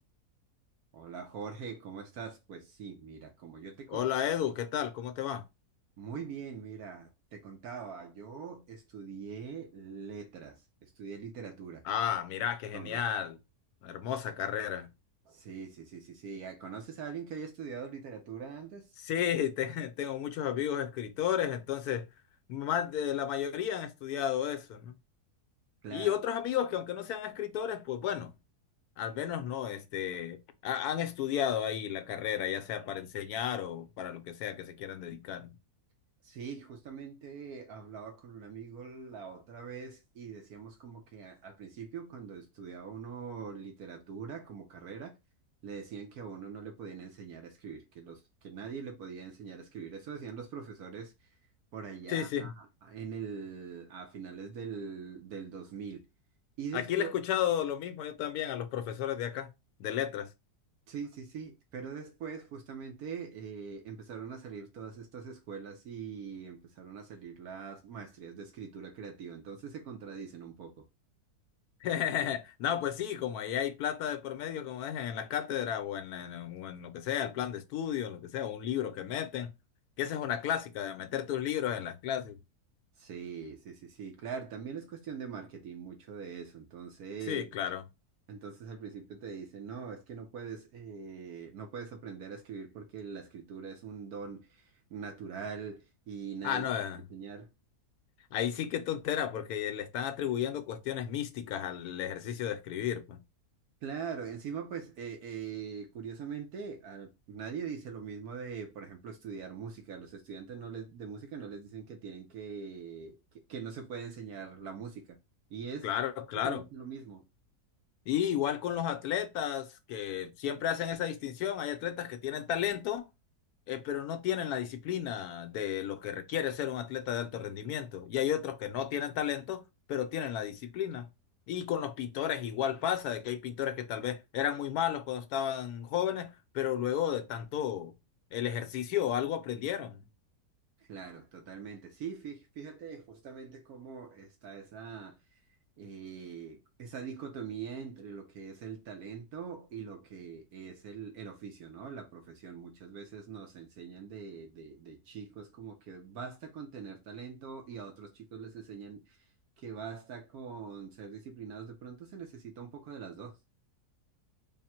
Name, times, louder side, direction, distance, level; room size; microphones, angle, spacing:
voice 1, 0.9-4.1 6.0-11.8 12.7-13.0 15.3-19.0 25.8-26.1 36.2-45.2 45.6-51.1 51.7-52.5 52.9-56.0 56.6-57.1 60.9-70.8 83.0-87.5 88.3-96.7 97.1-97.5 103.8-113.2 113.5-115.2 115.5-115.9 116.4-117.2 140.8-145.2 145.8-159.2 159.6-163.4, right 6 dB, 70° right, 1.2 m, -43 dB
voice 2, 3.9-5.4 11.8-13.4 13.8-14.9 19.0-22.1 22.5-24.9 25.9-28.4 29.0-35.6 52.1-52.5 56.7-59.5 59.8-60.3 71.8-79.5 80.0-82.4 87.3-87.8 96.4-97.0 98.3-103.2 115.8-116.6 118.1-123.1 123.7-129.6 129.9-131.1 131.5-138.0 138.3-140.0, left 10 dB, 75° left, 1.1 m, -33 dB
3.6 x 2.1 x 4.2 m
omnidirectional pair, 1.7 m